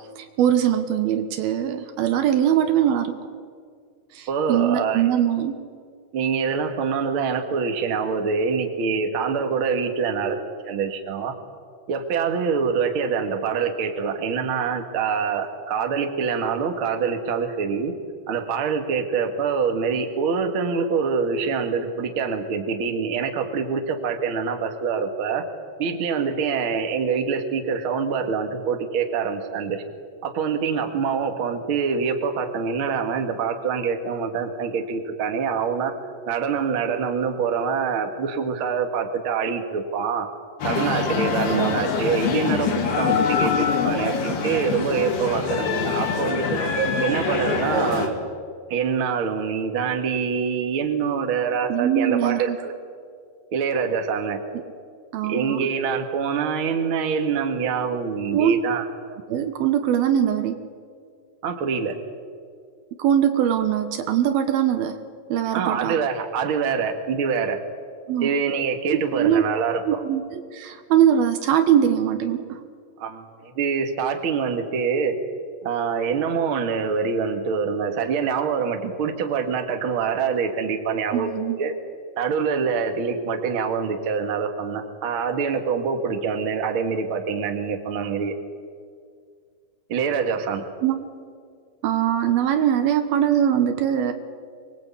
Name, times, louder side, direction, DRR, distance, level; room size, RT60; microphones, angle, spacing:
voice 1, 0.2-3.1 4.1-5.6 41.5-41.8 51.7-52.6 55.1-55.7 58.3-58.6 59.3-60.6 63.0-65.0 65.3-66.0 68.1-68.3 69.1-69.4 69.9-72.6 81.1-81.6 90.8-91.1 91.8-94.1, right 10 dB, 75° right, 8 dB, 3.0 m, -21 dB
voice 2, 4.3-5.0 6.1-11.3 11.9-17.9 18.3-25.5 25.8-29.8 30.2-35.9 36.3-40.3 40.6-46.6 47.0-48.2 48.7-52.7 53.5-54.4 55.2-58.8 61.4-62.0 65.5-67.6 68.2-70.0 73.0-75.2 75.6-81.3 81.6-81.7 82.2-88.3 89.9-90.6, right 6 dB, 45° right, 5 dB, 2.0 m, -25 dB
sound 1, 40.6-48.1, left 5 dB, 70° left, 4.5 m, -24 dB
24.5 x 21.5 x 8.6 m, 2.1 s
omnidirectional pair, 4.6 m